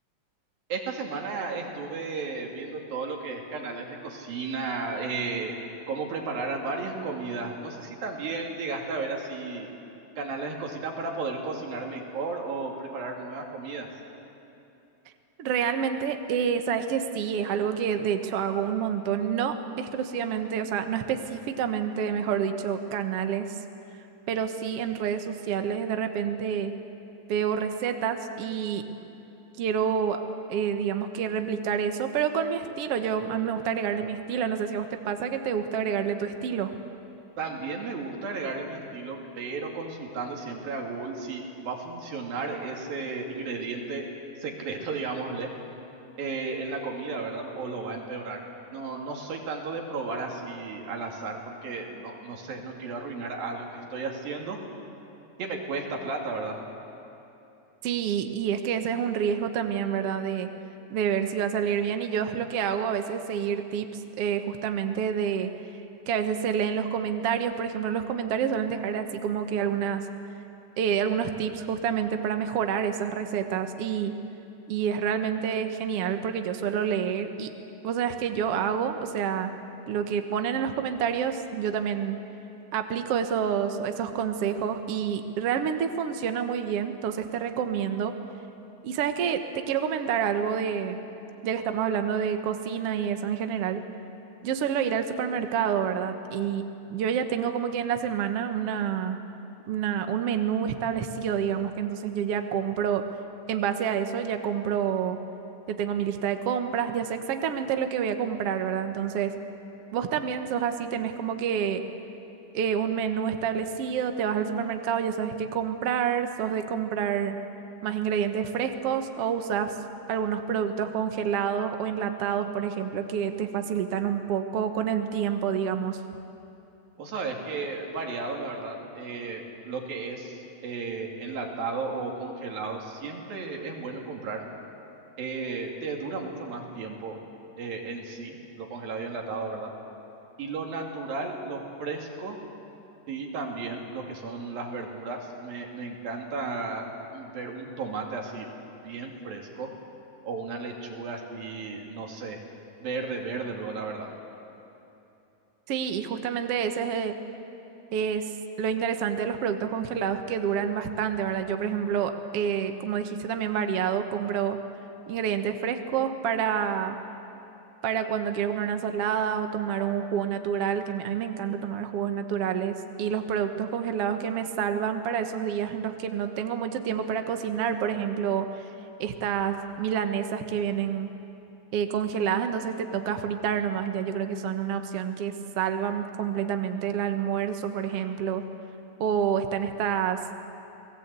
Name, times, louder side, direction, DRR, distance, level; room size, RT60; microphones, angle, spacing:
voice 1, 0.7-5.6 5.9-9.7 10.2-13.9 37.4-44.1 44.4-45.5 46.2-48.4 48.7-54.6 55.4-56.6 127.0-134.5 135.2-137.2 137.6-139.7 140.4-142.4 143.1-146.9 147.1-148.5 148.8-149.7 150.2-152.4 152.8-154.1, right 4 dB, 85° right, 1 dB, 4.3 m, -34 dB
voice 2, 15.4-23.6 24.3-26.7 27.3-28.8 29.6-30.2 30.5-36.7 57.8-60.5 60.9-65.5 66.1-70.1 70.8-74.1 74.7-77.5 77.8-79.5 79.9-82.2 82.7-88.1 88.8-91.0 91.4-93.8 94.4-96.6 96.9-99.2 99.7-103.0 103.5-105.2 105.7-109.3 109.9-111.8 112.5-117.4 117.8-119.8 120.1-126.0 155.7-157.2 157.9-164.6 165.1-167.0 167.8-178.7 179.0-181.1 181.7-188.4 189.0-190.2, right 8 dB, 60° right, 6 dB, 1.7 m, -28 dB
29.0 x 19.5 x 8.3 m, 2.9 s
omnidirectional pair, 4.0 m